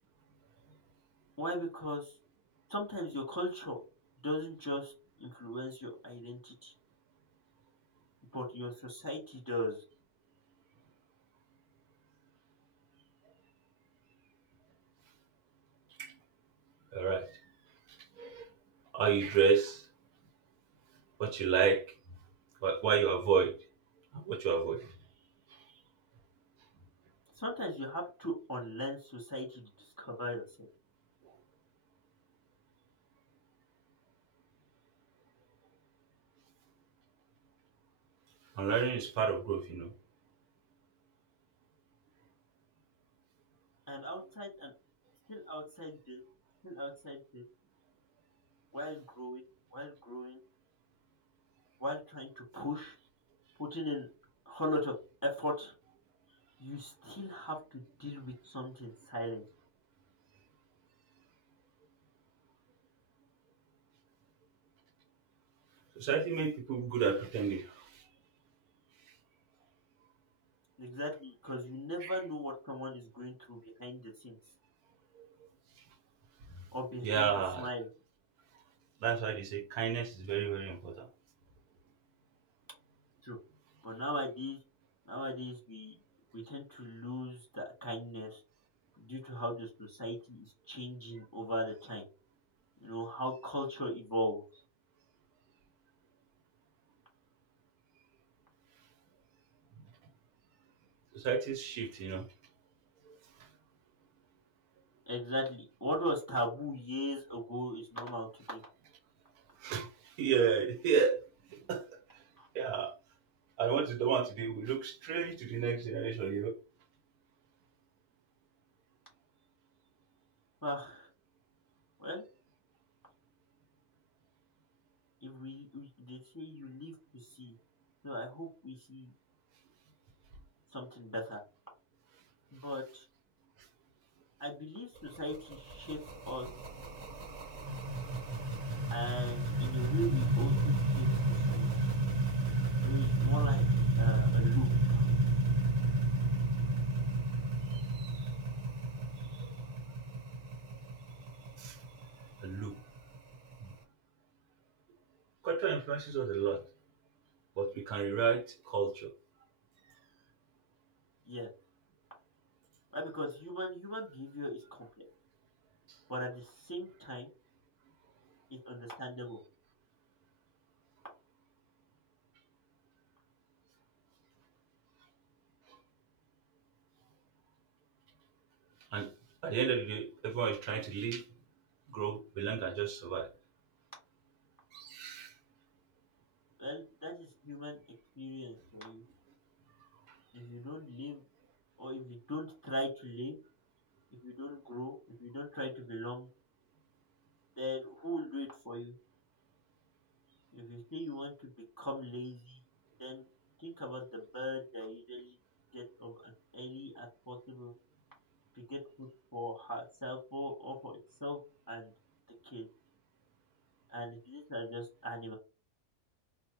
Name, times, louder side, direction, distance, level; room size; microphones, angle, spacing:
voice 1, 1.4-2.2 2.7-3.8 4.2-4.9 5.2-6.7 8.3-9.8 27.4-30.7 43.9-44.7 45.3-46.2 46.6-47.4 48.7-49.4 49.7-50.4 51.8-53.0 53.6-54.1 54.5-54.9 55.2-55.7 56.6-59.4 70.8-74.4 76.7-77.3 77.6-77.9 83.2-83.4 83.8-84.6 85.0-86.0 86.3-88.4 89.0-92.1 92.8-94.6 105.1-108.6 112.4-112.5 120.6-121.1 122.0-122.2 125.2-127.5 128.0-129.1 130.7-131.4 132.5-133.0 134.4-136.0 136.3-136.5 138.9-141.7 142.8-145.1 161.2-161.5 162.9-164.6 165.0-165.1 166.1-167.3 168.5-169.4 186.6-187.8 188.2-189.0 190.3-191.2 191.8-193.4 194.2-196.3 197.6-198.9 200.5-201.5 201.8-202.6 203.0-203.2 203.6-205.4 205.7-207.7 208.5-209.1 209.3-211.4 211.7-211.9 212.4-212.7 213.9-215.3, left 1 dB, 15° left, 0.9 m, -39 dB
voice 2, 16.9-17.4 18.2-18.5 18.9-19.8 21.2-21.9 22.6-23.6 24.1-24.9 38.6-39.9 66.0-67.9 72.0-72.1 77.0-77.7 79.0-81.1 101.1-102.3 109.6-109.9 110.2-111.2 111.5-111.8 112.5-112.9 113.6-116.6 147.7-148.3 149.3-149.5 151.6-151.8 152.4-152.7 153.6-153.7 155.4-156.6 157.6-159.1 178.9-179.1 179.4-181.2 181.9-183.3 184.7-185.3, right 6 dB, 85° right, 1.1 m, -32 dB
sound 1, 135.0-153.7, right 2 dB, 60° right, 1.3 m, -31 dB
4.3 x 2.3 x 2.8 m
omnidirectional pair, 1.6 m